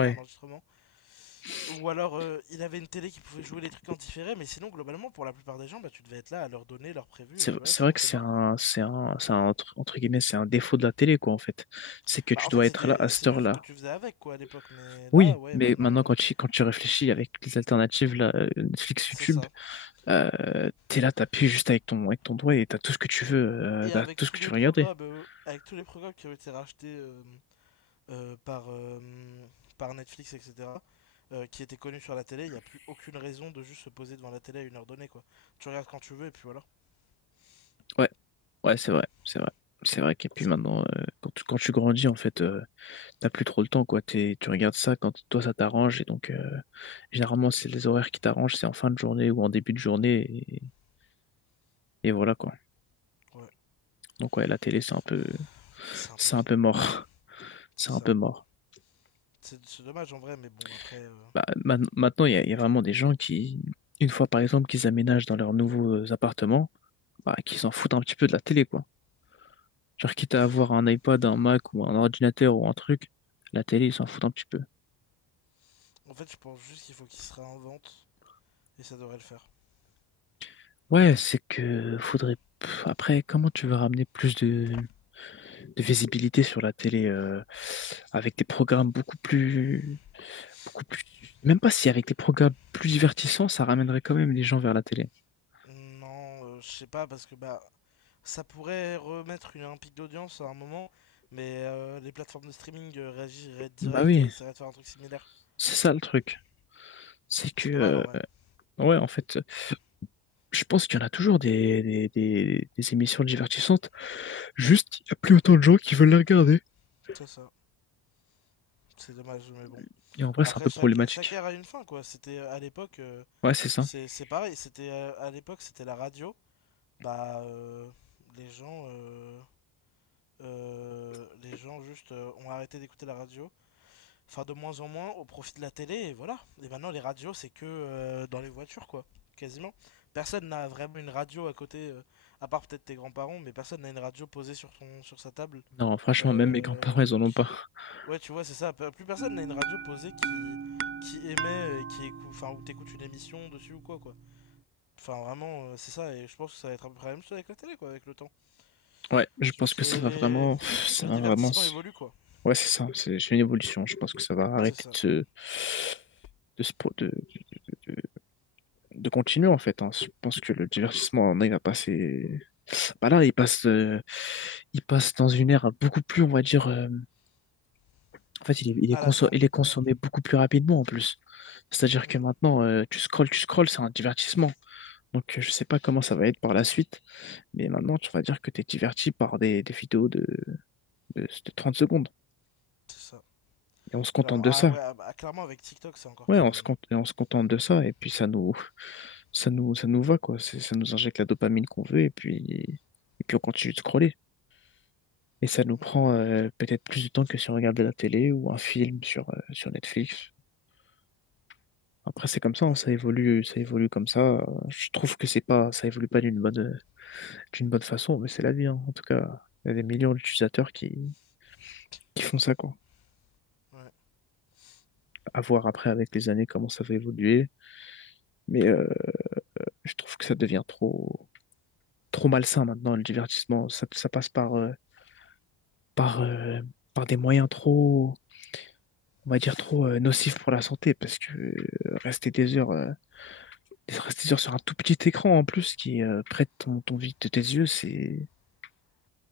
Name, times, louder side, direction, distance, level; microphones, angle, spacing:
voice 1, 0.0-8.2 12.3-16.1 19.1-19.5 20.0-20.1 23.8-27.4 28.1-36.6 37.4-37.7 53.3-53.5 55.2-56.4 57.8-58.1 59.4-61.3 70.4-70.5 75.6-78.0 78.8-79.5 84.7-84.8 89.9-90.0 90.5-90.8 95.6-97.7 98.0-105.3 107.6-108.2 117.1-117.5 119.0-123.2 123.8-126.3 127.0-127.9 128.3-129.5 130.4-133.5 133.8-139.0 139.4-145.6 146.2-147.4 148.1-154.1 155.0-158.3 158.6-159.1 159.6-160.5 161.0-162.4 164.6-165.0 178.9-179.4 182.1-182.2 192.9-193.2 193.9-196.6 205.8-205.9 212.6-212.8 221.5-222.0 223.7-223.9 224.6-224.8, left 12 dB, 60° left, 7.6 m, -40 dB
voice 2, 1.4-1.8 7.4-13.6 14.8-24.9 38.0-38.1 38.6-39.5 39.8-50.6 52.0-52.6 54.2-55.4 55.7-58.4 60.6-61.0 61.3-63.7 64.0-66.7 67.3-68.8 69.4-69.5 70.0-73.0 73.5-74.6 80.4-82.4 82.6-84.9 85.2-95.1 103.8-104.4 105.6-106.4 106.7-108.1 108.8-109.8 110.5-116.6 117.1-117.2 120.2-121.3 123.4-123.9 145.8-148.1 159.1-161.7 162.4-166.0 166.6-167.4 167.9-168.0 168.9-177.0 178.4-190.6 191.2-192.1 193.9-194.7 196.3-202.8 203.3-204.1 205.4-210.3 212.2-219.4 219.6-221.1 221.4-221.8 222.2-222.7 225.3-228.1 228.5-229.4 229.8-231.2 232.1-234.8 235.1-235.3 236.0-238.7 239.3-243.6 243.9-248.3, left 7 dB, 25° left, 1.2 m, -26 dB
sound 1, 149.2-154.5, right 6 dB, 30° right, 2.8 m, -37 dB
cardioid pair, 115°, 44 cm